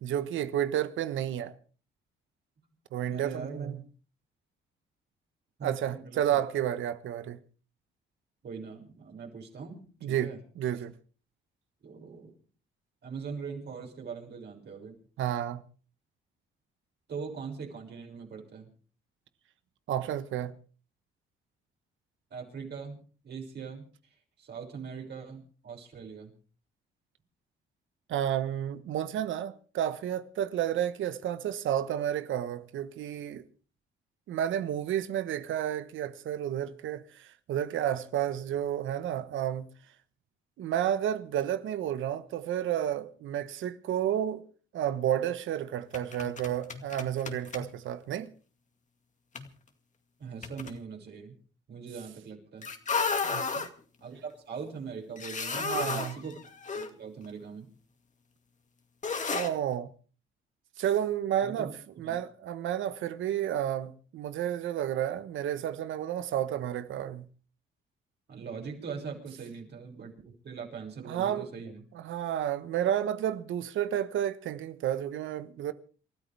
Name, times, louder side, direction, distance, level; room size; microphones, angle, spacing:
voice 1, 0.0-1.5 2.9-3.8 5.6-7.4 10.0-10.9 15.2-15.6 19.9-20.5 28.1-33.5 34.3-39.7 40.6-44.4 44.7-48.3 53.2-53.7 55.6-56.2 59.3-59.9 60.8-61.7 62.0-67.2 71.1-71.5 71.9-75.7, right 10 dB, 80° right, 1.3 m, -31 dB
voice 2, 3.1-3.7 5.6-6.4 8.4-10.4 11.8-12.3 13.0-14.9 17.1-18.7 22.3-26.3 50.2-51.3 51.7-52.7 54.0-56.4 56.7-57.7 61.4-61.7 62.0-62.2 68.3-71.8, right 5 dB, 60° right, 6.5 m, -41 dB
sound 1, 45.9-47.7 49.4-49.5 50.4-50.8 52.6-53.7 55.1-56.9 57.2-57.3 59.0-59.5, left 5 dB, 40° left, 2.1 m, -33 dB
28.5 x 13.0 x 3.5 m
cardioid pair, 90°, 20 cm